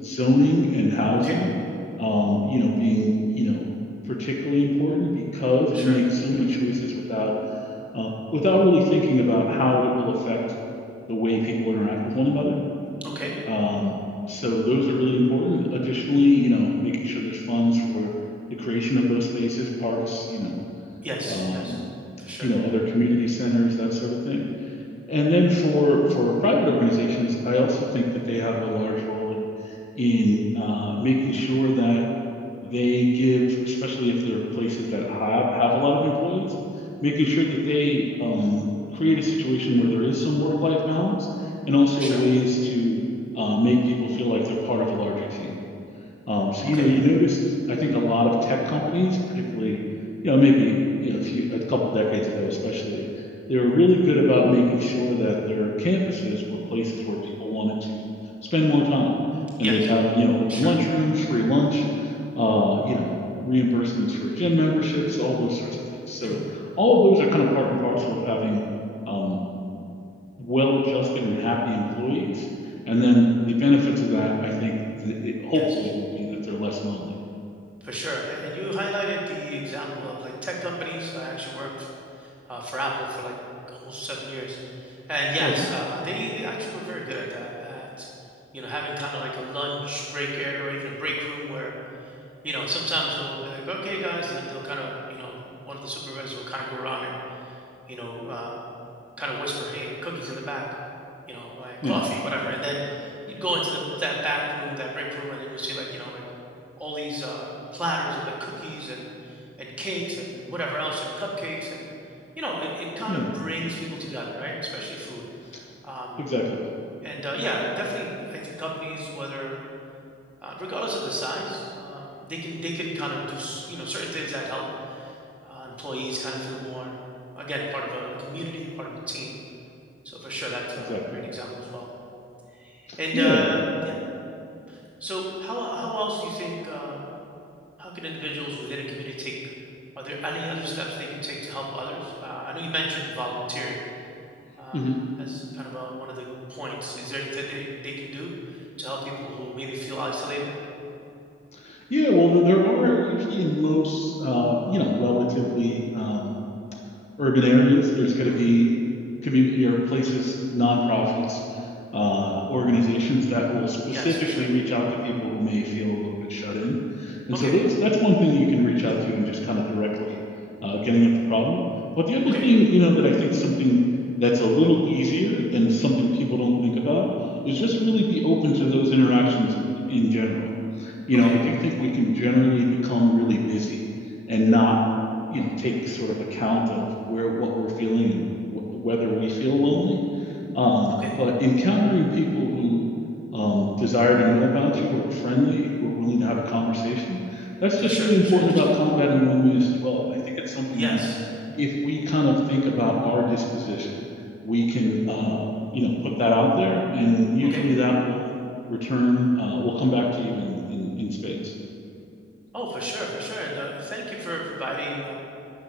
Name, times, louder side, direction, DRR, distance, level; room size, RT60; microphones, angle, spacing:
voice 1, 0.0-1.5 2.0-3.7 4.1-7.3 7.9-10.4 11.1-12.6 13.5-14.0 14.3-18.1 18.6-20.6 21.3-21.8 22.4-24.7 25.1-32.0 32.6-36.5 37.0-38.6 38.9-41.2 41.4-43.0 43.3-45.6 46.3-47.4 47.7-49.2 49.5-49.8 50.2-53.2 53.5-58.1 58.5-59.1 59.6-65.7 66.1-68.6 69.1-69.4 69.8-69.9 70.4-72.5 72.9-77.1 85.4-85.5 101.8-102.0 113.1-113.3 116.2-116.6 130.9-131.2 132.9-133.4 144.7-145.0 151.5-156.4 157.2-158.7 159.2-170.2 170.6-171.6 172.0-173.8 174.2-177.0 177.4-179.6 179.9-180.5 180.8-183.8 184.3-184.8 185.3-192.9 193.3-200.2 200.5-201.0 201.6-204.0 204.4-205.5 205.7-208.3 208.7-211.5, left 1 dB, 35° left, 0 dB, 1.1 m, -22 dB
voice 2, 13.0-13.4 21.0-21.8 22.2-22.5 41.9-42.2 46.7-46.9 59.6-59.9 60.5-60.8 66.2-66.4 75.5-75.6 77.8-81.9 82.2-83.3 83.7-88.1 88.5-91.7 92.0-92.2 92.4-97.6 97.9-98.6 99.2-100.6 101.3-106.2 106.8-111.8 112.4-116.3 117.0-119.6 120.4-125.2 125.4-127.0 127.4-129.3 130.0-131.9 132.5-134.0 134.7-137.2 137.8-139.4 140.0-143.8 144.6-144.9 145.2-150.5 158.3-158.5 163.9-164.5 167.3-167.6 172.2-172.5 181.2-181.4 191.0-191.1 197.8-198.6 200.7-201.2 207.4-207.7 212.5-215.1, equal, 10° right, -4 dB, 2.5 m, -32 dB
12.5 x 6.9 x 9.9 m, 2.7 s
head